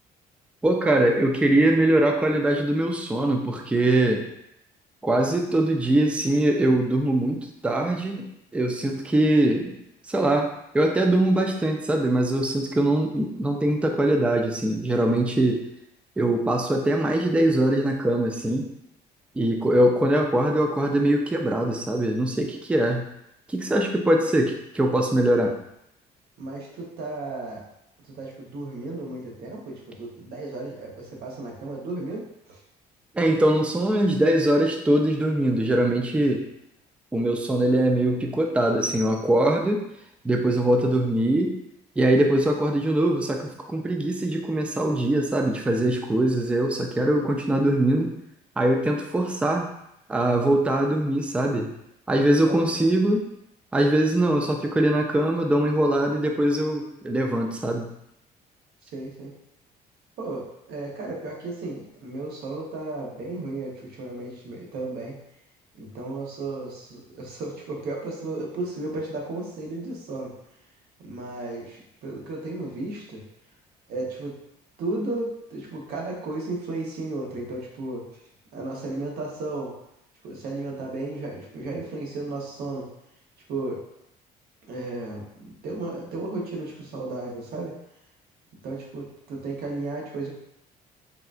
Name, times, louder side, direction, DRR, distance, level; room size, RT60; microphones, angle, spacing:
voice 1, 0.6-4.2 5.0-8.3 8.5-9.8 10.1-10.5 10.7-15.6 16.2-18.7 19.4-23.0 23.5-25.5 33.1-36.5 37.1-39.8 40.2-41.6 42.0-48.1 48.6-49.7 50.1-51.7 52.1-53.3 53.7-57.9, right 1 dB, 5° right, 3 dB, 0.3 m, -22 dB
voice 2, 26.4-27.6 28.0-32.6 52.4-52.8 58.8-59.3 60.2-65.2 65.8-70.3 71.0-73.2 73.9-74.4 74.8-78.0 78.5-79.7 80.2-82.9 83.5-83.8 84.6-87.7 88.6-90.3, right 2 dB, 70° right, -2 dB, 0.8 m, -34 dB
3.7 x 2.2 x 2.4 m, 0.81 s
cardioid pair, 110°, 17 cm